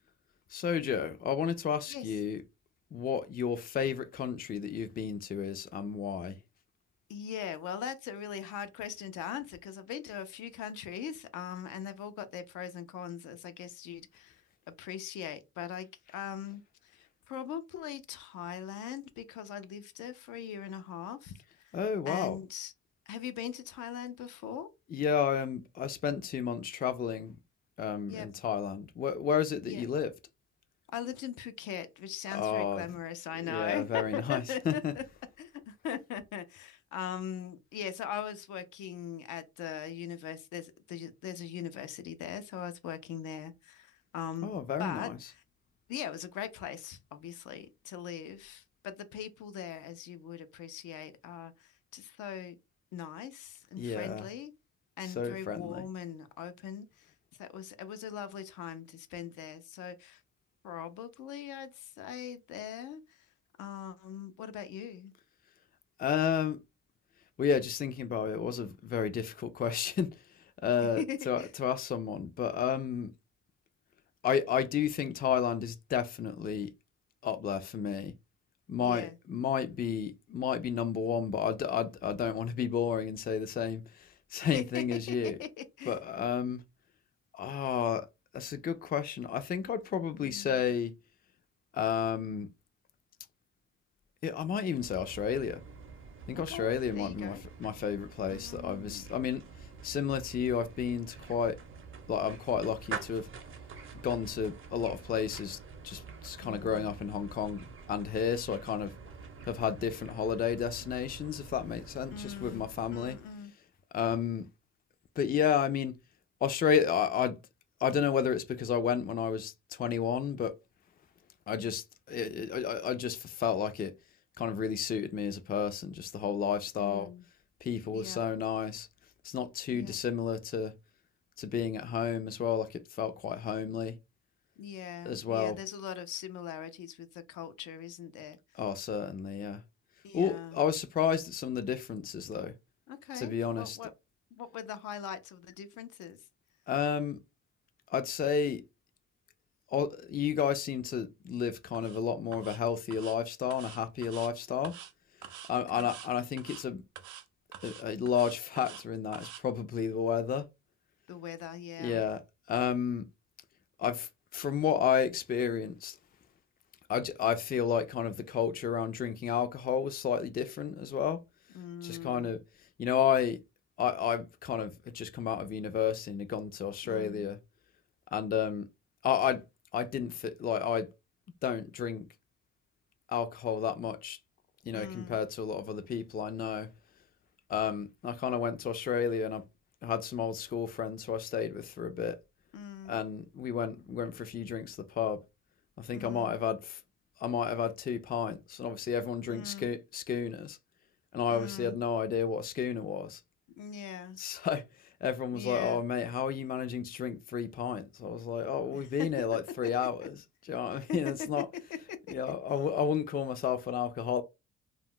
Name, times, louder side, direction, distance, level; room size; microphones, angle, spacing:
voice 1, 0.5-2.4 2.9-6.4 21.7-22.4 24.9-27.4 27.8-30.1 32.3-32.9 33.4-34.9 44.4-45.2 53.8-54.3 55.1-55.8 66.0-66.6 67.4-70.2 70.6-73.1 74.2-76.7 77.2-78.1 78.7-85.4 85.9-86.6 87.3-88.1 88.3-91.0 91.7-92.5 94.2-95.6 96.3-99.4 99.8-101.6 102.1-103.3 104.0-105.6 105.8-108.9 109.5-113.2 113.9-114.5 115.2-116.0 116.4-117.4 117.8-120.6 121.5-123.9 124.4-127.1 127.6-128.9 129.2-130.7 131.4-134.0 135.1-135.6 138.5-139.6 140.1-142.5 143.1-143.8 146.7-147.2 147.9-148.6 149.7-154.8 155.5-156.8 157.6-160.5 161.8-162.2 162.5-163.1 163.8-166.0 166.9-171.2 171.8-172.4 172.8-173.4 173.8-177.4 178.1-178.7 179.0-179.4 179.7-180.9 181.4-182.1 183.1-184.2 184.7-186.7 187.5-189.4 189.8-192.2 192.9-195.2 195.8-196.8 197.2-200.6 201.1-203.2 204.2-204.6 205.0-210.1 210.5-211.5 212.1-214.2, left 8 dB, 30° left, 0.4 m, -32 dB
voice 2, 7.1-14.4 14.8-21.8 22.1-22.7 23.1-24.7 28.1-28.3 29.6-29.8 30.9-35.0 35.4-44.5 44.8-45.4 45.9-52.5 52.9-54.5 55.0-57.1 57.4-60.2 60.6-63.3 63.6-65.1 71.0-71.5 78.8-79.2 84.5-86.0 90.2-90.6 96.3-97.4 98.3-99.0 106.4-106.9 112.1-112.7 112.9-113.5 126.8-127.3 127.9-128.2 129.7-130.0 134.6-138.4 140.0-140.6 142.9-143.9 144.4-146.2 155.5-155.9 161.1-162.0 171.5-172.3 176.8-177.3 184.7-185.2 192.5-193.0 195.9-196.4 199.3-199.7 201.3-201.8 203.6-204.2 205.3-205.8 208.7-209.1 210.9-211.0 211.9-212.1, left 9 dB, 80° left, 0.5 m, -41 dB
sound 1, 94.8-113.4, right 5 dB, 45° right, 0.7 m, -47 dB
sound 2, 151.7-152.0 152.3-152.6 152.9-153.2 153.5-154.3 154.6-154.9 155.2-155.5 155.8-156.1 156.4-156.6 157.0-157.2 157.5-158.8 159.1-159.4, right 9 dB, 90° right, 0.5 m, -47 dB
2.3 x 2.1 x 3.6 m
cardioid pair, 90°, 30 cm